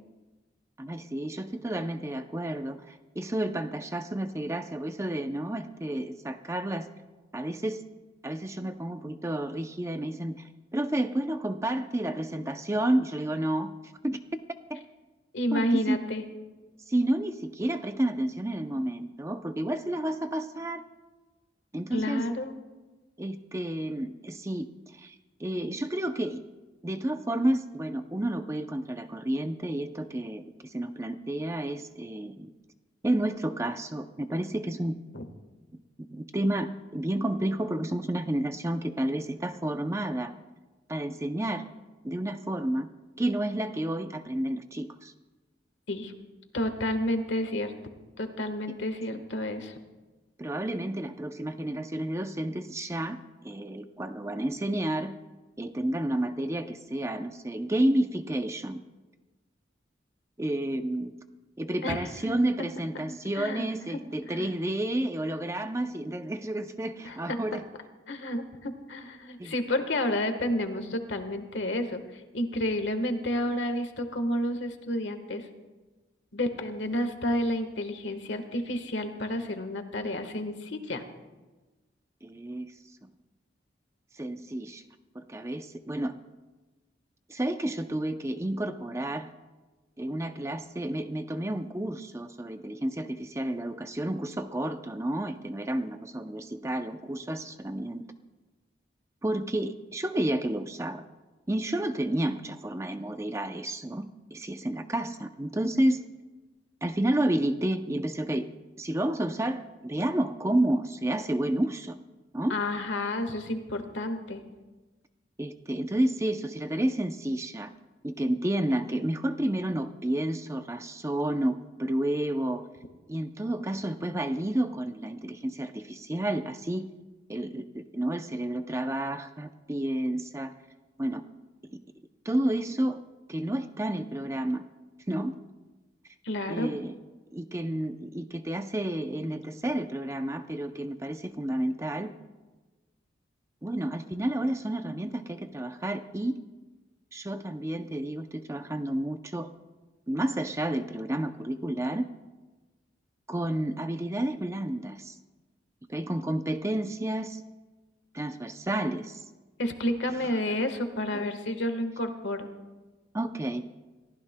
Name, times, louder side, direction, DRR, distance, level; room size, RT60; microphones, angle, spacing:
voice 1, 0.8-6.9 7.3-7.8 8.2-13.7 14.0-14.2 14.7-14.8 15.5-16.0 16.9-20.9 21.7-22.3 23.2-26.4 26.8-32.5 33.0-35.0 35.7-40.3 40.9-41.6 42.0-42.9 43.2-45.1 49.1-49.2 50.4-53.2 53.4-55.1 55.6-58.8 60.4-61.1 61.6-67.6 69.4-69.5 82.2-82.7 83.0-83.1 84.1-84.8 85.1-86.1 87.3-89.3 90.0-98.0 99.2-101.1 101.5-106.0 106.8-108.5 108.8-112.0 112.3-112.6 115.4-117.7 118.0-122.7 123.1-126.9 127.3-130.5 131.0-131.2 132.2-133.0 133.3-134.7 135.1-135.3 136.5-136.9 137.3-142.1 143.6-146.4 147.1-149.5 150.1-152.1 153.3-155.2 155.9-157.4 158.1-159.2 160.2-160.4 163.1-163.6, right 1 dB, 15° right, 8 dB, 0.5 m, -30 dB
voice 2, 15.3-16.2 21.9-22.5 35.1-35.2 45.9-46.1 46.5-47.7 48.2-49.7 61.8-62.1 63.3-63.7 64.2-64.5 67.0-67.4 68.1-75.5 76.3-81.0 112.5-114.4 136.2-136.7 159.6-162.5, left 1 dB, 80° left, 7 dB, 1.3 m, -30 dB
29.0 x 15.0 x 2.2 m, 1.2 s
head